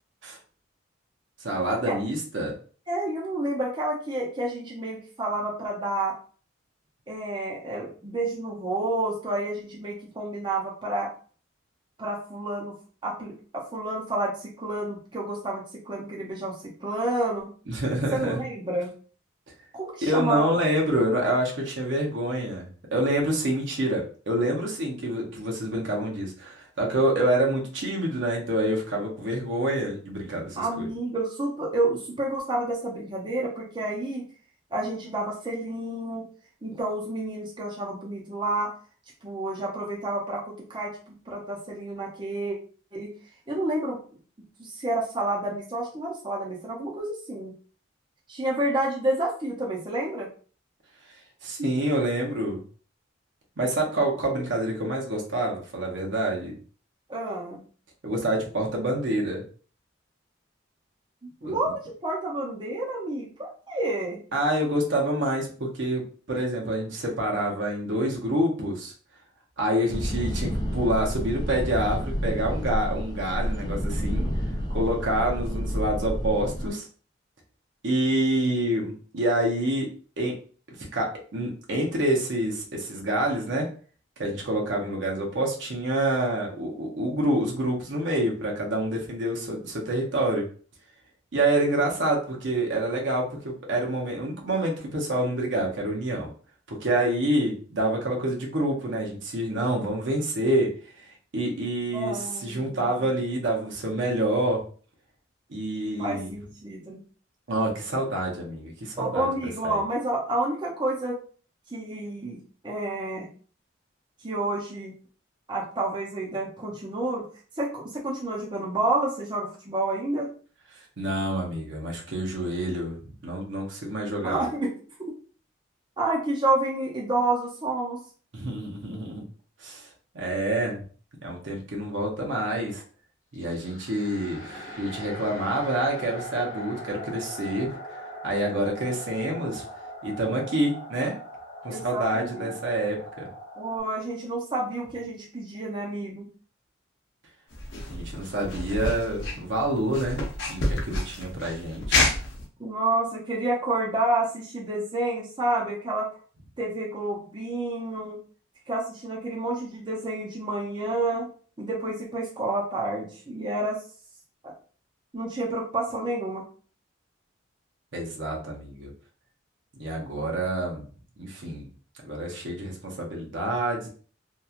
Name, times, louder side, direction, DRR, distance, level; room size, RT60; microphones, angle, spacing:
voice 1, 1.4-2.5 17.7-18.4 20.1-30.9 51.4-52.6 53.6-56.5 58.0-59.4 61.4-61.6 64.3-68.9 69.6-74.3 74.7-76.9 77.8-79.9 80.2-80.4 80.9-83.7 84.2-90.4 91.3-96.3 96.7-100.7 101.3-104.6 105.5-106.3 107.5-109.3 109.6-109.8 121.0-123.0 123.2-124.4 128.3-129.2 129.6-129.9 130.1-130.8 131.2-132.8 133.3-137.7 138.2-139.6 140.0-141.1 141.6-143.3 147.9-150.2 150.5-152.1 167.9-168.9 169.8-170.8 171.2-171.7 172.0-173.9, right 1 dB, 70° right, -1 dB, 0.7 m, -27 dB
voice 2, 2.9-6.1 7.1-11.1 12.0-12.8 13.0-13.3 13.7-17.5 18.1-18.9 19.7-20.5 30.6-34.2 34.7-36.3 36.6-38.7 39.2-42.6 42.9-43.1 43.5-44.0 44.6-47.5 48.3-50.3 57.1-57.6 61.4-64.2 101.9-103.1 106.0-107.0 109.0-111.2 111.7-112.4 112.6-113.3 114.2-115.0 115.5-117.3 117.6-120.3 124.2-124.7 126.0-128.0 141.7-142.5 143.6-146.3 152.6-156.1 156.6-158.2 158.7-161.3 161.6-163.8 164.4-164.5 165.1-166.4, right 2 dB, 25° right, -3 dB, 0.6 m, -29 dB
sound 1, 69.9-76.7, equal, 25° left, 0.5 m, -29 dB
sound 2, 133.3-143.8, equal, 40° left, 1.1 m, -40 dB
sound 3, 147.5-152.4, left 2 dB, 65° left, 0.7 m, -29 dB
2.9 x 2.3 x 2.4 m, 0.41 s
head